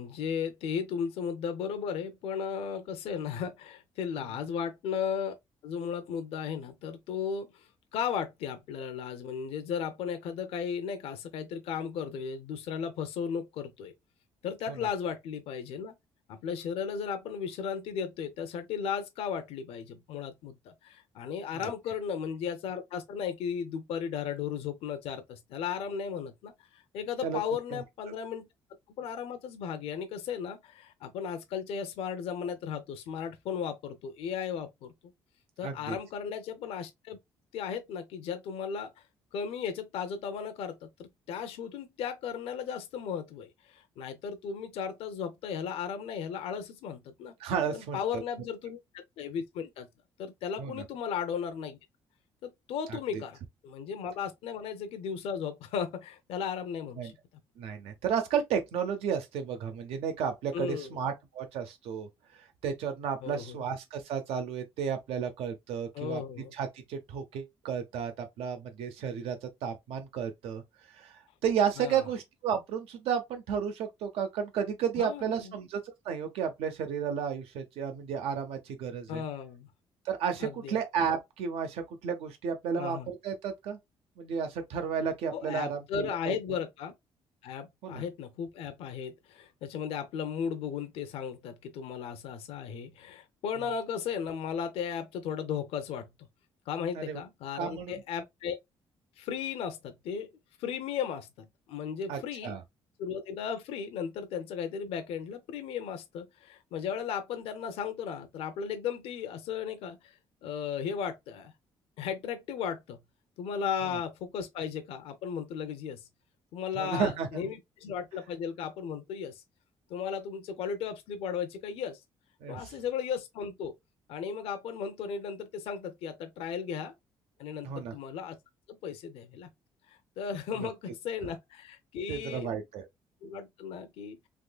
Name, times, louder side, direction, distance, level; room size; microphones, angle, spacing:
voice 1, 0.0-5.4 5.6-13.9 14.4-15.9 16.3-28.5 29.0-34.9 35.6-37.2 37.5-38.9 39.3-47.3 47.7-49.9 50.2-51.8 52.4-53.4 53.6-57.2 60.5-61.0 63.2-63.6 65.9-66.5 71.8-72.1 75.0-75.5 79.1-79.7 80.4-80.8 82.8-83.1 85.3-86.9 87.4-96.1 96.7-98.6 99.2-100.3 100.6-102.6 103.0-110.1 110.4-111.5 112.0-113.0 113.4-116.1 116.5-119.4 119.9-122.0 122.5-123.7 124.1-126.9 127.4-128.4 128.7-129.5 129.9-132.5 133.2-134.2, left 7 dB, 80° left, 0.5 m, -35 dB
voice 2, 35.6-36.0 47.4-48.2 50.6-50.8 52.9-53.0 57.0-57.1 57.6-62.1 62.6-66.2 66.5-70.6 71.0-79.2 80.0-83.8 84.2-86.3 87.8-88.0 96.9-97.2 97.5-98.0 102.1-102.6 116.7-117.4 122.4-122.8 127.6-127.9 132.1-132.9, right 7 dB, 85° right, 0.6 m, -33 dB
3.6 x 2.9 x 2.2 m
cardioid pair, 175°, 10 cm